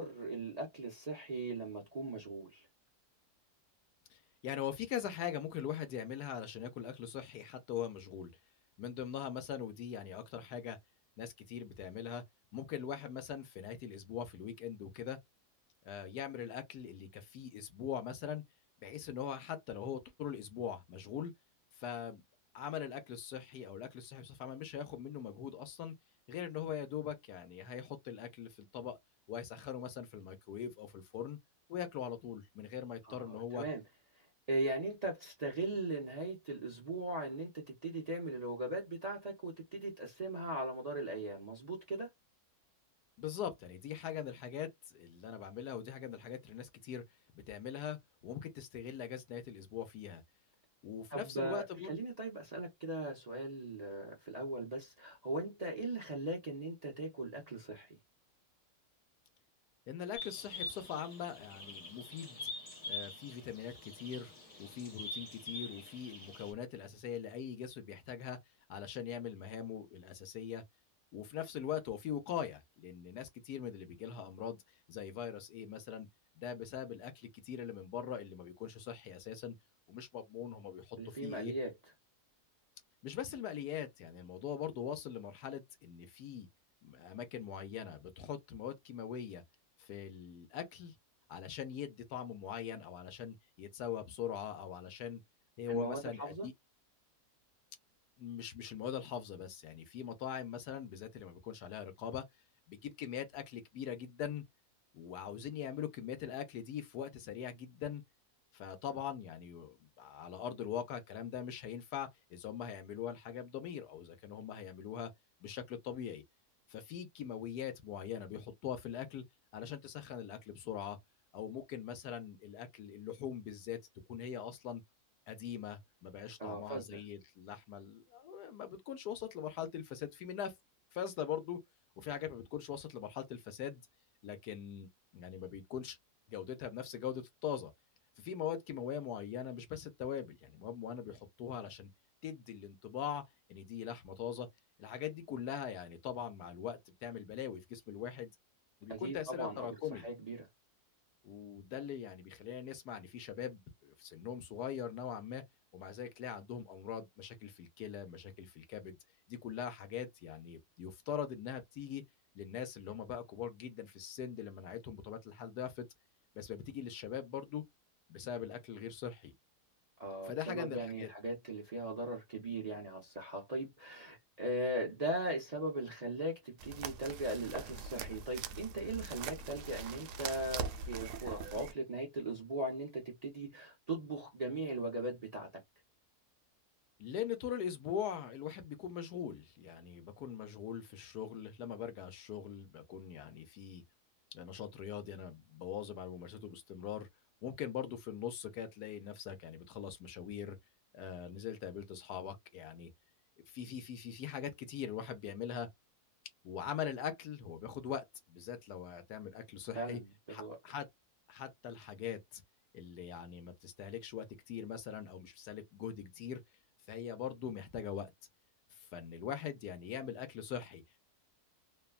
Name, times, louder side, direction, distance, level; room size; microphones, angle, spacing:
voice 1, 0.0-2.6 33.0-33.8 34.5-42.1 51.1-57.9 81.0-81.7 95.7-96.5 126.4-127.0 148.9-150.4 170.0-185.5 209.7-210.6, right 2 dB, 35° right, 0.6 m, -39 dB
voice 2, 4.1-8.3 8.8-10.8 11.2-12.2 12.5-15.2 15.8-18.4 18.8-21.3 21.7-22.2 22.5-25.9 26.3-29.0 29.3-31.4 31.7-33.7 43.2-47.0 47.3-50.2 50.8-52.0 59.9-62.5 62.9-64.3 64.6-68.4 68.7-70.6 71.1-74.6 74.9-76.1 76.3-79.6 79.9-81.5 83.0-86.5 86.8-89.4 89.8-90.9 91.3-95.2 95.6-96.5 98.2-102.2 102.7-104.4 104.9-108.0 108.5-115.1 115.4-116.2 116.7-119.2 119.5-121.0 121.3-123.8 124.1-124.8 125.3-130.5 130.9-131.6 132.0-133.8 134.2-136.0 136.3-137.7 138.2-141.9 142.2-143.2 143.5-144.5 144.8-148.3 148.8-150.0 151.2-155.4 155.7-159.0 159.3-162.0 162.3-165.9 166.3-167.6 168.1-169.3 170.2-171.1 187.0-193.8 194.3-197.1 197.4-200.6 200.9-202.9 203.4-205.7 206.4-210.0 210.3-210.9 211.3-212.4 212.7-216.4 216.9-218.1 218.7-220.8, left 9 dB, 85° left, 1.3 m, -42 dB
sound 1, 60.1-66.5, left 3 dB, 25° left, 1.0 m, -45 dB
sound 2, 176.6-181.7, right 5 dB, 85° right, 1.1 m, -42 dB
3.0 x 2.2 x 2.3 m
omnidirectional pair, 1.7 m